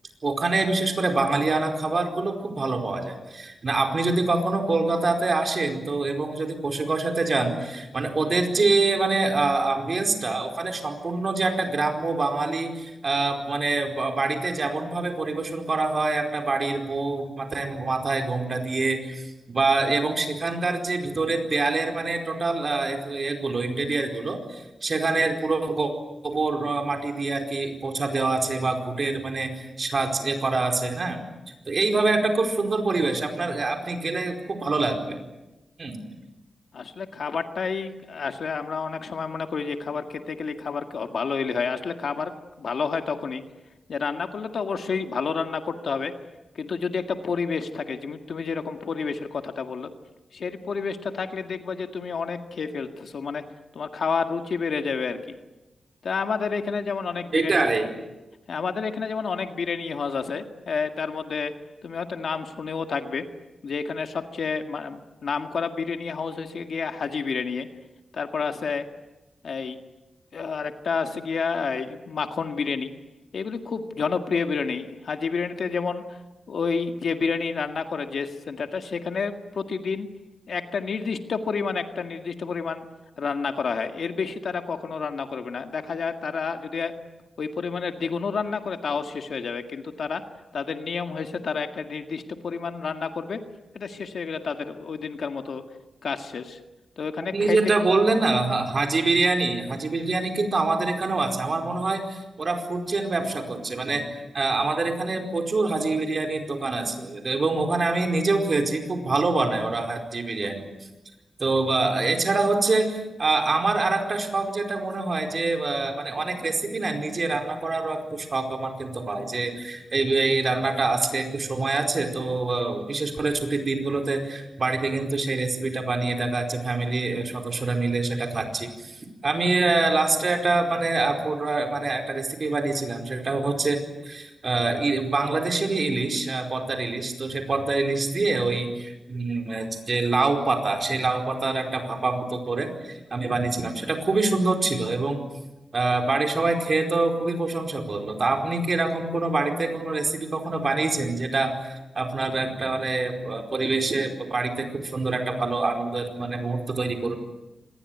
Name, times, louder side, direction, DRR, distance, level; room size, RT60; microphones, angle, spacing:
voice 1, 0.2-25.9 26.2-31.2 31.7-35.2 35.8-36.0 57.3-57.9 97.3-110.6 111.4-129.0 129.2-145.2 145.7-157.1, right 3 dB, 45° right, 4 dB, 4.7 m, -25 dB
voice 2, 36.7-43.4 43.9-46.1 46.6-49.9 50.3-53.4 53.7-55.4 56.0-57.7 58.5-61.5 61.8-63.2 63.6-67.7 68.1-68.9 69.4-69.8 70.3-72.9 73.3-76.2 76.5-80.1 80.5-82.9 83.2-86.9 87.4-90.2 90.5-93.4 93.7-95.6 96.0-96.6 97.0-97.6, left 5 dB, 70° left, 6 dB, 1.9 m, -29 dB
26.0 x 21.0 x 9.4 m, 1.0 s
wide cardioid pair, 110°, 0 cm